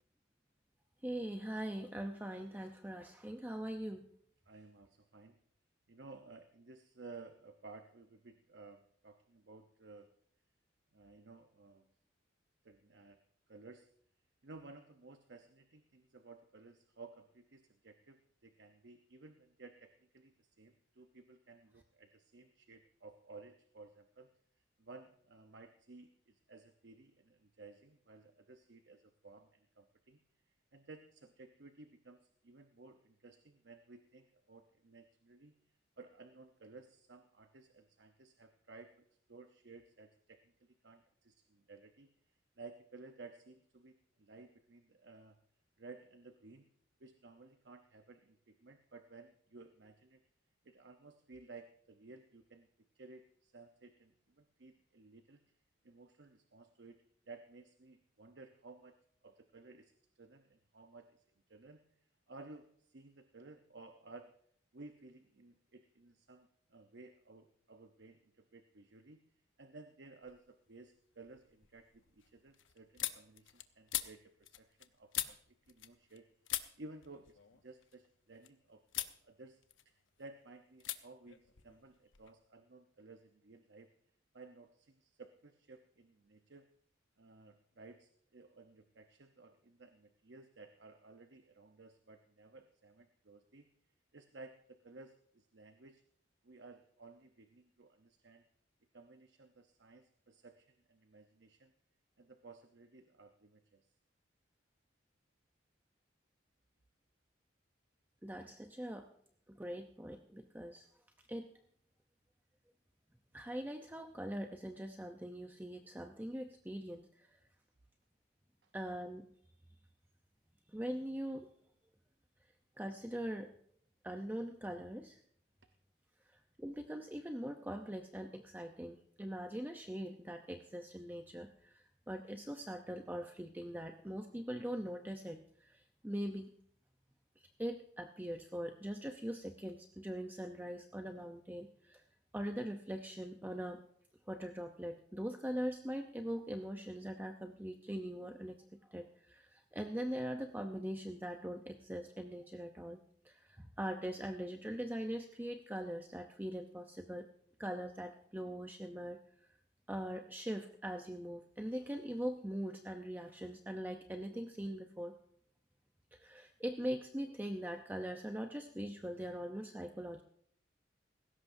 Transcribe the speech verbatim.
Hey, hi, I'm fine. Thanks for asking. How are you? I am also fine. You know, uh, in this uh, uh, part, we will be uh, talking about, uh, uh, you know, uh, the uh, colors. You know, one of the most fascinating things about the colors is how completely subjective they can be. Even when they are technically the same, two people can look at the same shade of orange, for example. One uh, might see it as a fairy and energizing, while the other see it as a warm and comforting. And that subjectivity becomes even more interesting when we think about imaginary or unknown colors. Some artists and scientists have tried to explore shades that technically can't exist in reality, like a color that seems to be lie between the uh, red and the green, which normally can't happen in pigment, but when you imagine it, it almost feels like the real. You can picture it, sense it, and even feel a little emotional response to it. That makes me wonder how much of the color is external and how much is internal. Are you seeing the color, or are we feeling in it in some uh, way our, our brain interpret visually? And then there are the ways colors interact with each other. Certain combinations can create a perception of a completely new shade, even though it's just the blending of others. That might be how we stumble across unknown colors in real life by noticing subtle shift in nature, uh, lights uh, on reflections or in the materials that are already around us but never examined closely. It's like the colors is language we are only beginning to understand. A combination of the science, perception, and imagination, and the possibilities are limitless. That's such a great point because it highlights how color isn't just something you see, it's something you experience. And when you consider unknown colors, it becomes even more complex and exciting. Imagine a shade that exists in nature but is so subtle or fleeting that most people don't notice it. Maybe it appears for just a few seconds during sunrise on a mountain or the reflection on a water droplet. Those colors might evoke emotions that are completely new or unexpected. And then there are the combinations that don't exist in nature at all. Artists and digital designers create colors that feel impossible, colors that glow, shimmer, or shift as you move, and they can evoke moods and reactions unlike anything seen before. It makes me think that colors are not just visual, they are almost psychological.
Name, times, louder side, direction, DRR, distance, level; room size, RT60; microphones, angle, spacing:
voice 1, 1.0-4.0 108.2-109.1 109.5-110.9 111.3-111.5 113.3-117.3 118.7-119.2 120.7-121.5 122.8-123.5 124.0-125.2 126.6-136.5 137.6-142.0 142.3-143.8 144.3-148.6 148.9-157.3 157.6-159.2 159.9-165.2 166.1-170.2, equal, 10° right, 4 dB, 0.6 m, -42 dB
voice 2, 4.5-5.4 5.9-10.1 10.9-11.9 12.6-13.9 14.4-24.3 24.6-30.2 30.5-35.5 36.0-42.1 42.6-45.4 45.8-46.7 47.0-50.2 50.6-52.7 52.9-55.6 55.8-61.2 61.5-61.8 62.3-64.3 64.7-69.2 69.6-79.6 79.8-79.9 80.2-83.9 84.3-86.7 87.2-93.7 94.1-96.0 96.4-98.4 98.9-101.7 102.2-103.9 118.6-118.7, right 3 dB, 65° right, 6 dB, 0.8 m, -56 dB
sound 1, 70.2-70.8 71.1-76.2 76.5-78.5 78.9-79.2 79.6-80.3 80.8-81.0 81.3-82.3, left 13 dB, 85° left, 0.9 m, -43 dB
18.5 x 16.5 x 2.7 m, 0.63 s
head